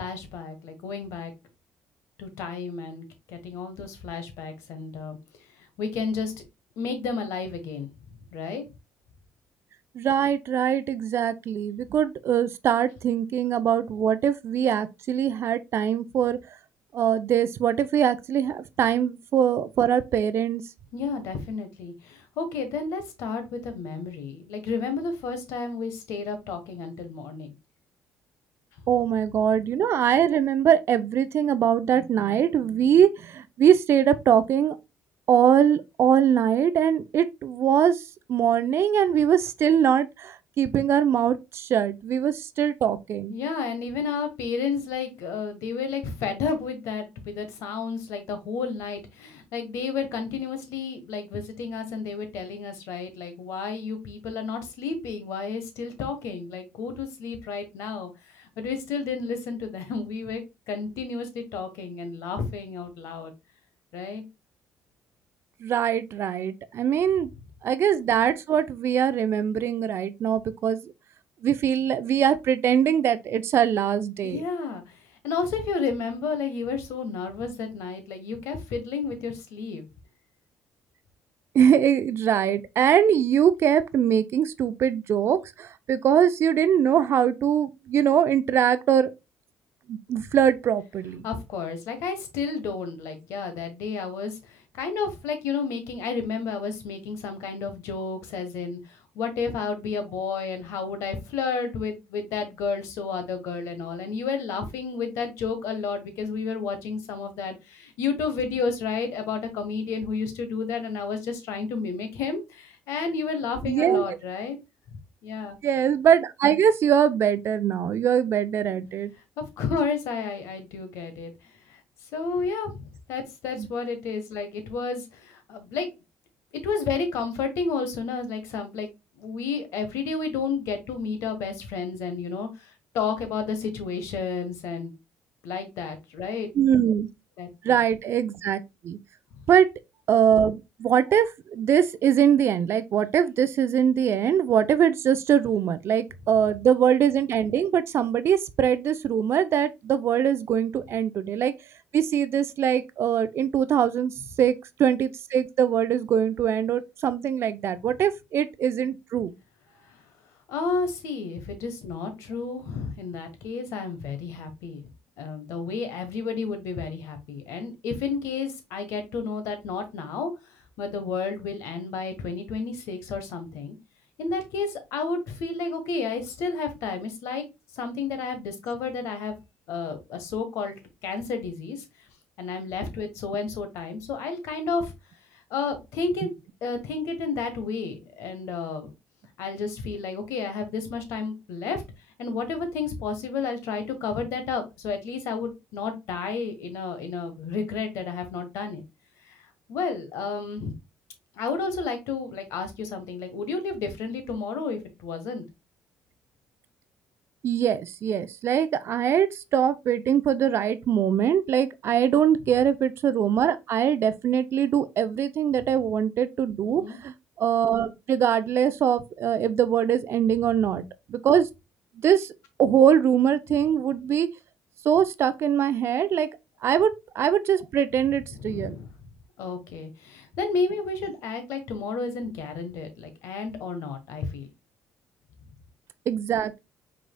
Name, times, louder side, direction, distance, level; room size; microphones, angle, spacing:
voice 1, 0.0-1.3 2.2-6.4 6.8-7.9 8.3-8.6 20.9-27.5 43.3-63.3 63.9-64.2 74.2-79.9 91.2-114.6 115.2-115.6 119.4-125.9 126.6-128.9 129.1-134.9 135.4-136.5 137.4-137.8 159.8-160.0 160.5-164.8 165.2-173.8 174.2-177.4 177.7-179.4 179.7-182.1 182.4-184.9 185.3-186.3 186.6-188.9 189.4-191.8 192.2-198.8 199.2-200.7 201.3-205.4 216.7-217.0 228.3-228.9 229.4-234.5, left 5 dB, 80° left, 1.2 m, -31 dB
voice 2, 9.9-16.4 16.9-20.6 28.9-34.8 35.3-38.0 38.3-43.3 65.6-67.3 67.6-70.8 71.4-74.4 81.5-89.1 89.9-91.2 113.7-114.2 115.6-119.1 123.6-123.7 136.6-137.1 137.6-139.0 139.5-139.7 140.1-151.5 151.9-159.3 207.4-220.8 221.1-221.5 222.0-222.3 222.6-224.3 224.8-226.3 226.6-228.8 236.1-236.6, right 9 dB, 60° right, 0.5 m, -22 dB
4.8 x 3.9 x 2.2 m
supercardioid pair, 75°, 5 cm